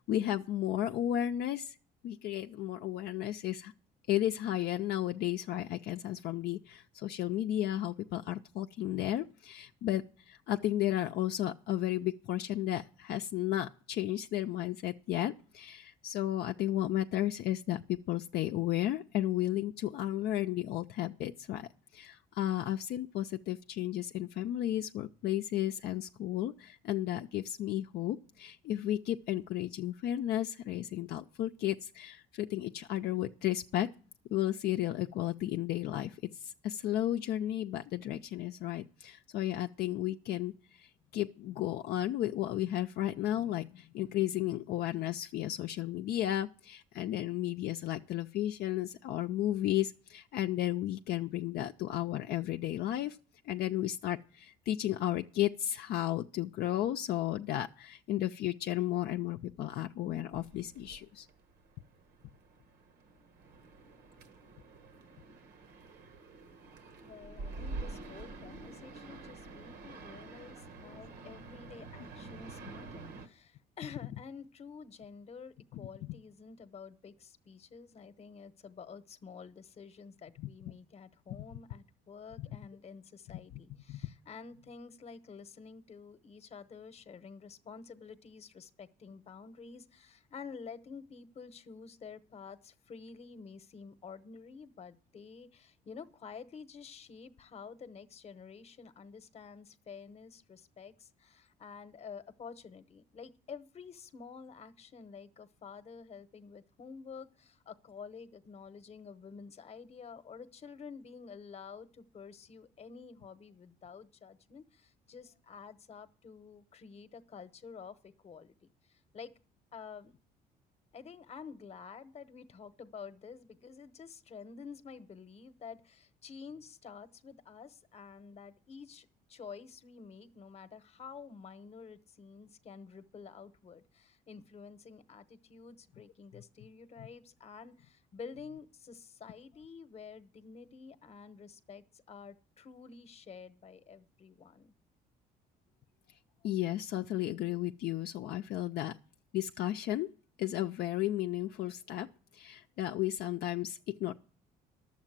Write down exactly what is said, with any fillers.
We have more awareness. We create more awareness. Is it is higher nowadays, right? I can sense from the social media how people are talking there, but I think there are also a very big portion that has not changed their mindset yet. So I think what matters is that people stay aware and willing to unlearn the old habits, right? Uh, I've seen positive changes in families, workplaces, and school, and that gives me hope. If we keep encouraging fairness, raising thoughtful kids, treating each other with respect, we will see real equality in daily life. It's a slow journey, but the direction is right. So yeah, I think we can keep go on with what we have right now, like increasing awareness via social media, and then medias like televisions or movies, and then we can bring that to our everyday life, and then we start teaching our kids how to grow so that in the future more and more people are aware of these issues. Well, I think this whole conversation just made me realize how everyday actions matter. And true gender equality isn't about big speeches. I think it's about small decisions that we make at home, at work, and in society. And things like listening to each other, sharing responsibilities, respecting boundaries, and letting people choose their paths freely may seem ordinary, but they, you know, quietly just shape how the next generation understands fairness, respects, and uh, opportunity. Like every small action, like a father helping with homework, a colleague acknowledging a woman's idea, or a children being allowed to pursue any hobby without judgment, just adds up to create a culture of equality. Like um, I think I'm glad that we talked about this because it just strengthens my belief that change starts with us and that each choice we make, no matter how minor it seems, can ripple outward, influencing attitudes, breaking the stereotypes, and building society where dignity and respects are truly shared by everyone. Yes, totally agree with you. So I feel that discussion is a very meaningful step that we sometimes ignore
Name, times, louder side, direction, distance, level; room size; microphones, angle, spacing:
voice 1, 0.1-1.7 2.0-3.7 4.1-33.9 34.3-40.9 41.1-53.2 53.5-61.3 70.8-71.0 75.7-75.8 80.4-80.5 82.4-82.5 83.9-84.0 137.0-137.1 146.4-149.0 149.3-150.1 150.4-152.1 152.3-154.1, left 13 dB, 70° left, 0.5 m, -33 dB
sound 1, 60.3-73.3, right 3 dB, 75° right, 1.4 m, -47 dB
voice 2, 67.0-119.3 119.7-120.1 120.9-144.7, left 5 dB, 40° left, 0.9 m, -50 dB
11.5 x 7.4 x 7.4 m
cardioid pair, 110°, 17 cm